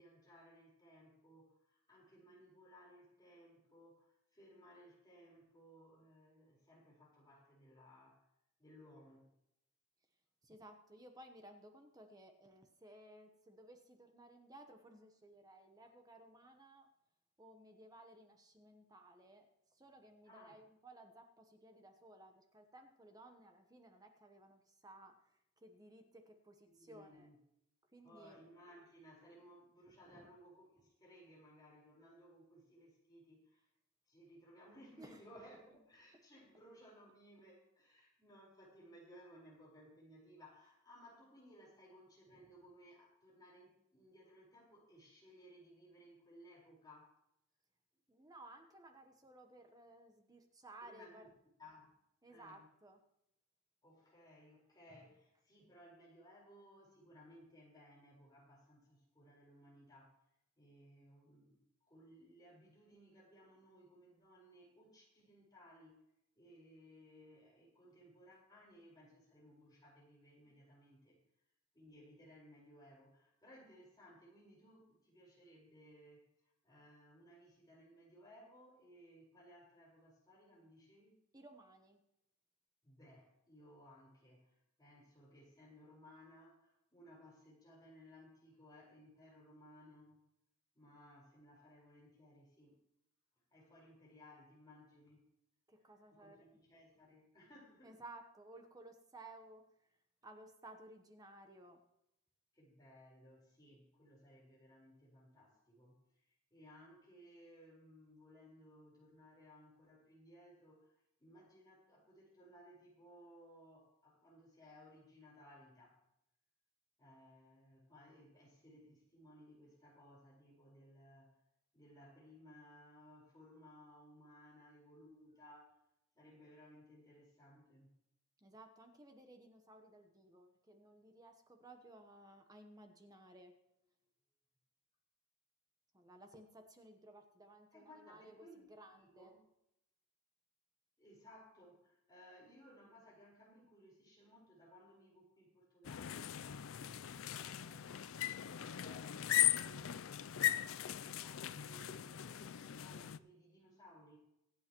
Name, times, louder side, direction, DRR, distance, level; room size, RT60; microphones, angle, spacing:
voice 1, 0.0-8.2 8.6-9.3 20.2-20.6 26.7-27.4 28.0-33.6 34.1-47.2 50.8-51.3 51.6-52.0 52.2-52.7 53.8-60.2 60.6-66.0 66.4-71.2 71.7-76.2 76.6-81.2 82.8-90.2 90.7-92.8 93.5-95.3 95.8-98.0 102.5-116.0 117.0-121.4 121.7-125.8 126.1-127.9 137.7-138.6 139.0-139.4 141.0-146.3 146.8-150.0 150.4-154.2, equal, 20° left, -4 dB, 4.6 m, -61 dB
voice 2, 10.4-16.9 17.4-27.3 27.9-28.4 30.0-30.3 35.0-35.4 40.6-40.7 42.3-42.5 48.1-51.3 52.2-53.0 81.3-82.0 95.7-96.5 97.8-99.9 100.2-101.8 128.4-133.5 135.9-139.4, right 1 dB, 20° right, 5 dB, 1.0 m, -58 dB
sound 1, 145.8-153.2, left 12 dB, 70° left, 0.4 m, -38 dB
24.5 x 8.6 x 3.1 m, 0.80 s
head